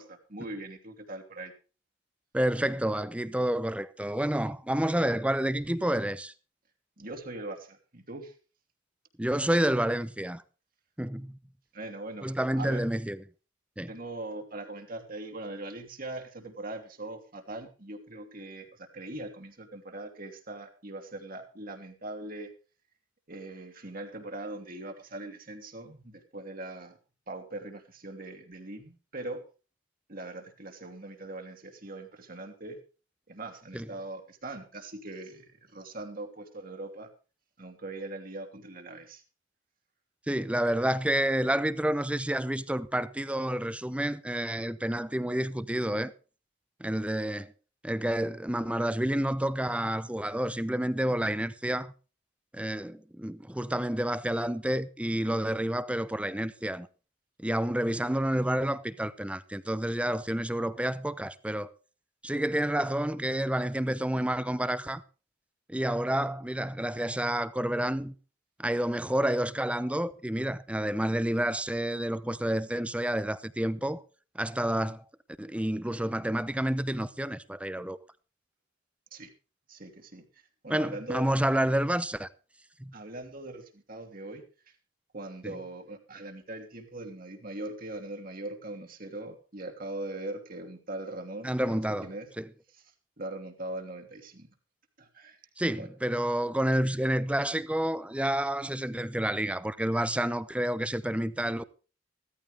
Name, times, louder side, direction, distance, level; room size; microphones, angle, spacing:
voice 1, 0.0-1.5 7.0-8.4 11.7-12.3 12.6-12.8 13.9-22.5 23.3-27.0 27.3-29.4 30.1-32.8 33.3-37.1 37.6-39.2 79.1-79.3 79.7-81.3 82.9-84.8 85.1-92.3 92.7-92.8 93.2-94.5 95.0-95.4 95.8-95.9, right 2 dB, 45° right, 2.8 m, -41 dB
voice 2, 2.3-6.3 9.2-10.4 11.0-11.4 12.2-13.2 13.8-13.9 33.7-33.9 40.3-46.1 46.8-47.5 47.8-51.9 52.5-56.9 57.4-61.7 62.2-65.0 65.7-68.1 68.6-74.0 74.3-75.0 75.4-78.0 80.7-82.3 82.8-82.9 85.4-85.5 91.4-92.1 92.4-92.5 95.6-101.6, right 1 dB, 5° right, 0.7 m, -29 dB
16.0 x 14.0 x 3.4 m
head